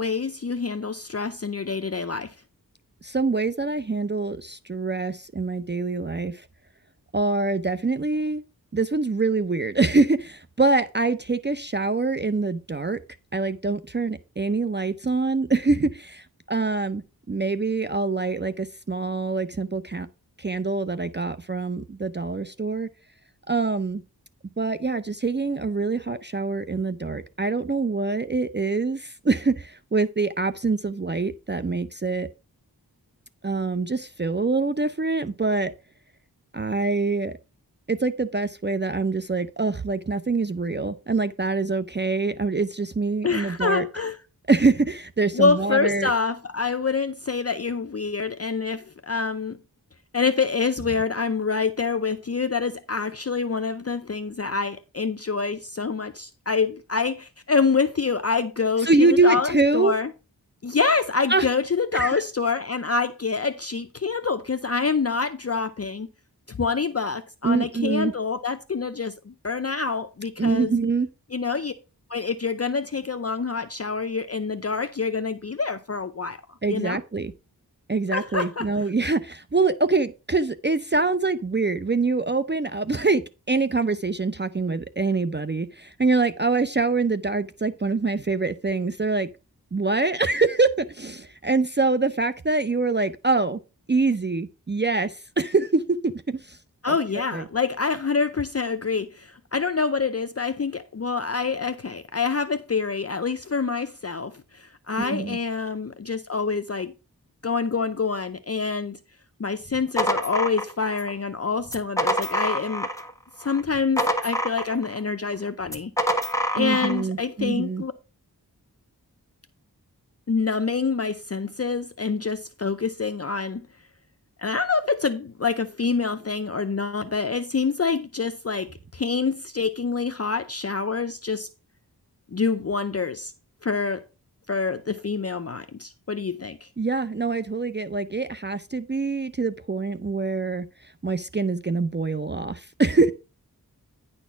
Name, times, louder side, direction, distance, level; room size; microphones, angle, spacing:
voice 1, 0.0-2.3 43.2-44.2 45.3-49.6 50.1-60.1 60.6-66.1 66.5-70.7 71.3-71.7 72.1-76.4 76.7-77.0 78.1-78.9 96.8-106.9 107.4-109.0 109.4-112.9 113.4-115.9 116.5-117.9 120.3-123.6 124.4-131.5 132.3-133.3 133.6-134.0 134.5-136.7, left 5 dB, 40° left, 0.6 m, -26 dB
voice 2, 3.0-6.5 7.1-8.4 8.7-13.0 13.3-20.1 20.4-22.9 23.5-24.0 24.6-32.3 33.4-35.7 36.5-37.3 37.9-43.9 44.5-46.1 58.8-59.9 61.3-61.5 61.9-62.2 67.4-68.1 70.4-71.1 76.6-77.3 77.9-83.2 83.5-89.3 89.7-93.6 93.9-96.6 96.9-97.0 97.3-97.4 105.0-105.4 116.6-117.8 136.8-140.7 141.0-143.1, right 3 dB, 30° right, 0.5 m, -24 dB
sound 1, 109.6-111.1 111.6-113.1 113.4-115.0 115.6-117.0, equal, 10° left, 1.3 m, -26 dB
10.0 x 4.3 x 5.6 m
wide cardioid pair, 50°, 38 cm